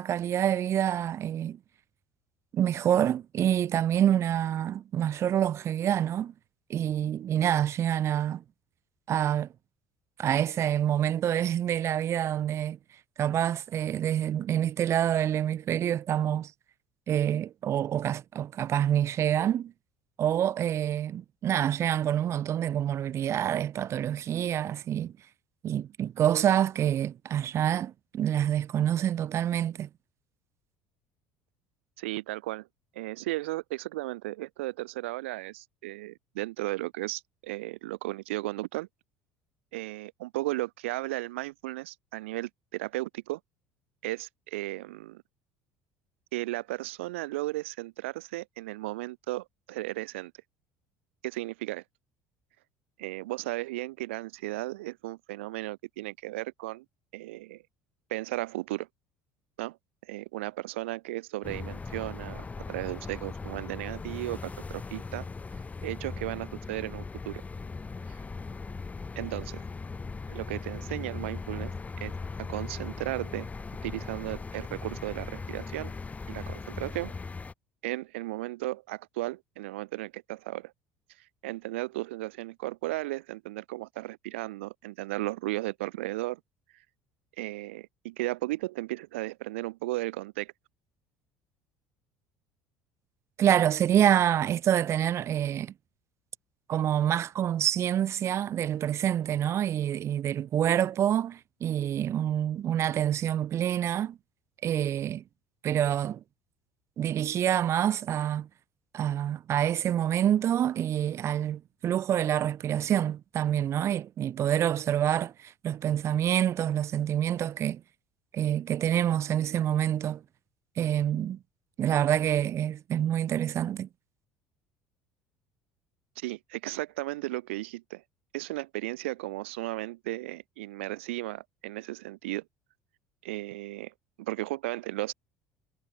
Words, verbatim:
calidad de vida eh, mejor y también una mayor longevidad, ¿no? Y, y nada, llegan a, a, a ese momento de, de la vida donde capaz eh, desde, en este lado del hemisferio estamos, eh, o, o, cas- o capaz ni llegan, o eh, nada, llegan con un montón de comorbilidades, patologías y, y y cosas que allá las desconocen totalmente. Sí, tal cual. Eh, sí, exa- exactamente. Esto de tercera ola es eh, dentro de lo que es eh, lo cognitivo-conductual. Eh, un poco lo que habla el mindfulness a nivel terapéutico es eh, que la persona logre centrarse en el momento presente. ¿Qué significa esto? Eh, vos sabés bien que la ansiedad es un fenómeno que tiene que ver con eh, pensar a futuro, ¿no? Eh, una persona que sobredimensiona a través de un sesgo sumamente negativo, catastrofista, hechos que van a suceder en un futuro. Entonces, lo que te enseña el mindfulness es a concentrarte utilizando el recurso de la respiración y la concentración en el momento actual, en el momento en el que estás ahora. Entender tus sensaciones corporales, entender cómo estás respirando, entender los ruidos de tu alrededor, eh, y que de a poquito te empieces a desprender un poco del contexto. Claro, sería esto de tener eh, como más conciencia del presente, ¿no? Y, y del cuerpo y un- una atención plena, eh, pero dirigida más a, a- a ese momento y al flujo de la respiración también, ¿no? Y, y poder observar los pensamientos, los sentimientos que, que- que tenemos en ese momento. Eh, la verdad que es, es muy interesante. Sí, exactamente lo que dijiste. Es una experiencia como sumamente inmersiva en ese sentido, eh, porque justamente los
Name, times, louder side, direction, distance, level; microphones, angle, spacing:
voice 1, 0.0-1.6 2.5-6.3 6.7-8.4 9.1-9.5 10.2-12.8 13.2-16.5 17.1-19.7 20.2-25.1 25.6-29.9 93.4-95.7 96.7-104.2 104.6-105.2 105.6-106.2 107.0-108.5 108.9-117.8 118.3-120.2 120.8-121.4 121.8-123.9, right 10 dB, 45° right, 0.7 m, -27 dB
voice 2, 32.0-32.7 32.9-38.9 39.7-43.4 44.0-45.2 46.3-50.3 51.2-51.8 53.0-56.8 57.1-57.6 58.1-58.9 59.6-59.8 60.0-65.3 65.8-67.4 69.1-69.6 70.3-71.7 72.0-72.1 72.4-73.5 73.8-75.9 76.3-77.1 77.8-80.7 81.4-86.4 87.4-90.5 126.2-128.0 128.3-132.4 133.2-135.1, right 19 dB, 85° right, 1.1 m, -35 dB
sound 1, 61.4-77.5, left 4 dB, 25° left, 3.2 m, -39 dB
hypercardioid pair, 75°, 6 cm